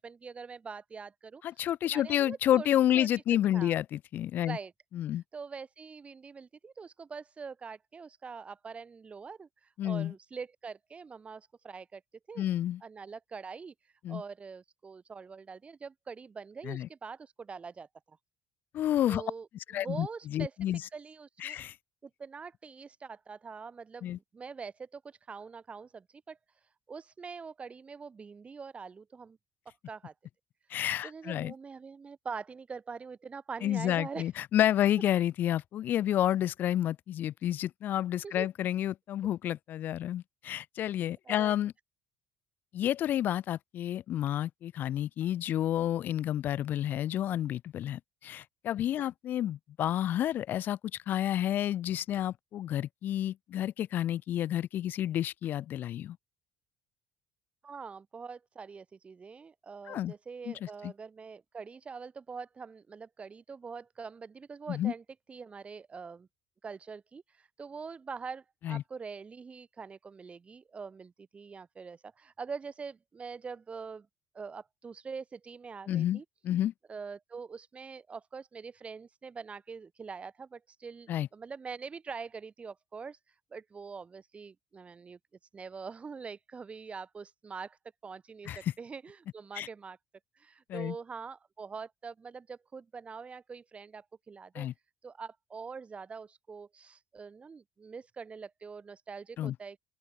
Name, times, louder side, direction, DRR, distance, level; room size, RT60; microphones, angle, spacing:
voice 1, 0.0-2.7 2.9-3.1 3.5-3.8 4.4-4.7 5.1-12.0 12.3-12.4 12.8-18.2 19.1-21.6 22.0-29.4 29.9-30.1 30.7-34.3 38.2-38.5 41.2-41.5 57.6-66.3 66.6-74.1 74.3-76.2 76.9-85.2 85.5-90.0 90.3-94.7 95.0-99.8, right 5 dB, 35° right, 1.2 m, -44 dB
voice 2, 1.4-4.6 4.9-5.2 9.8-10.1 12.4-12.8 14.0-14.2 16.6-16.9 18.7-19.2 19.7-20.8 21.4-21.7 24.0-24.2 30.7-31.5 33.6-41.7 42.7-50.8 51.1-56.2 59.9-60.1 60.4-60.9 64.7-64.9 68.6-68.8 75.9-76.7 81.1-81.3 88.5-88.6 89.6-89.7 90.7-90.9 94.5-94.7 99.4-99.5, left 12 dB, 55° left, 1.4 m, -30 dB
open air
hypercardioid pair, 55°, 4 cm